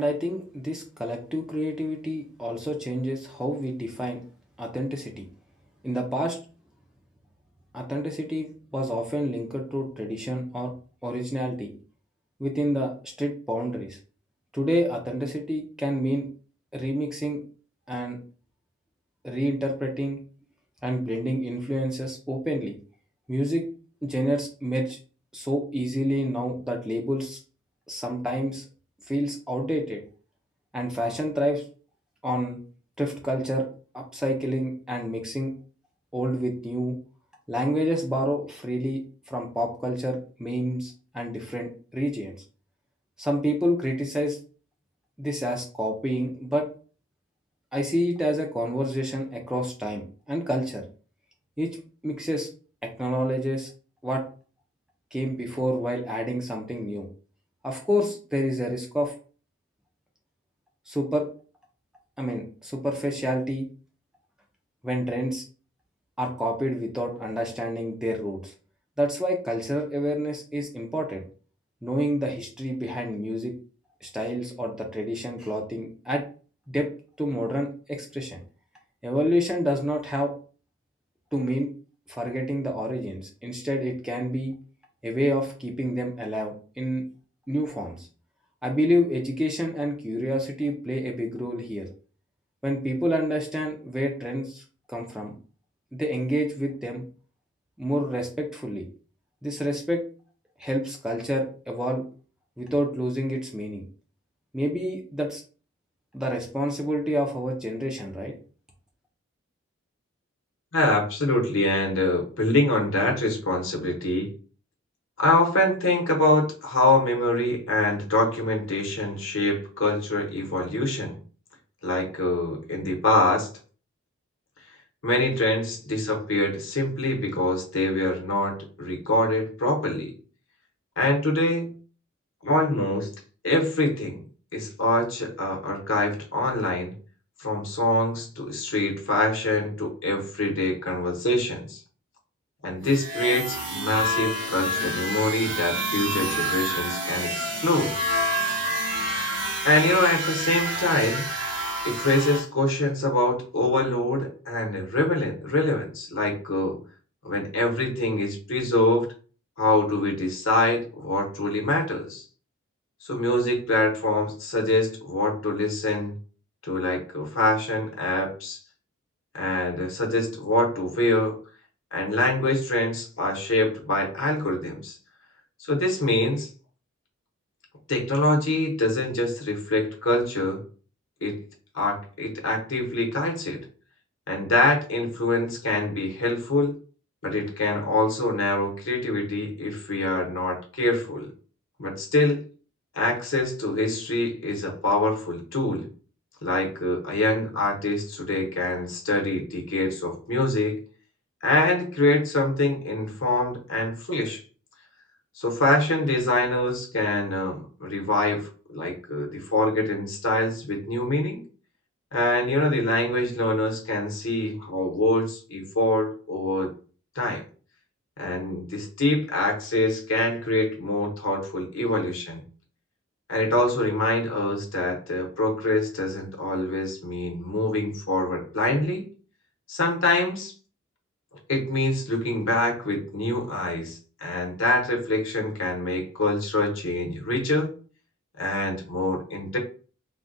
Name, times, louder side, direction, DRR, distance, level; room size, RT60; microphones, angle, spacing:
voice 1, 0.0-4.2 4.6-5.3 5.8-6.4 7.7-10.7 11.0-11.8 12.4-14.0 14.5-16.3 16.7-17.4 17.9-18.2 19.2-20.2 20.8-22.7 23.3-23.7 24.0-25.0 25.3-27.4 27.9-28.6 29.1-30.0 30.7-31.6 32.2-32.6 33.0-33.7 33.9-35.5 36.1-37.0 37.5-39.0 39.3-42.3 43.2-44.4 45.2-46.7 47.7-50.8 51.6-51.8 52.0-52.5 52.8-53.7 54.0-54.2 55.1-57.1 57.6-59.1 60.9-61.3 62.2-63.7 64.8-65.4 66.2-68.5 69.0-71.3 71.8-73.5 74.0-76.2 76.7-76.9 77.2-78.4 79.0-80.3 81.3-81.7 82.1-84.6 85.0-87.0 87.5-88.1 88.6-91.9 92.6-94.6 94.9-95.3 95.9-97.0 97.8-98.9 99.4-100.0 100.6-102.0 102.6-103.8 104.5-105.4 106.1-108.3, equal, 5° right, 0 dB, 0.4 m, -28 dB
voice 2, 110.7-114.3 115.2-121.2 121.8-123.5 125.0-130.1 131.0-131.7 132.4-133.1 133.4-134.2 134.5-136.9 137.4-141.8 142.6-148.0 149.0-149.4 149.6-151.3 151.8-156.8 157.2-159.1 159.6-162.2 163.0-166.1 166.6-168.6 169.3-171.3 171.9-175.0 175.7-176.5 177.9-180.6 181.2-181.4 181.7-183.6 184.3-186.8 187.2-191.3 191.8-192.4 192.9-195.9 196.4-200.8 201.4-204.4 205.4-211.4 212.1-216.7 217.2-217.4 218.2-222.4 223.3-229.0 229.7-230.5 231.5-237.7 238.4-239.6, left 2 dB, 80° left, 1 dB, 0.9 m, -25 dB
sound 1, 142.8-152.4, right 1 dB, 60° right, 0.7 m, -28 dB
3.4 x 2.1 x 2.5 m, 0.38 s
head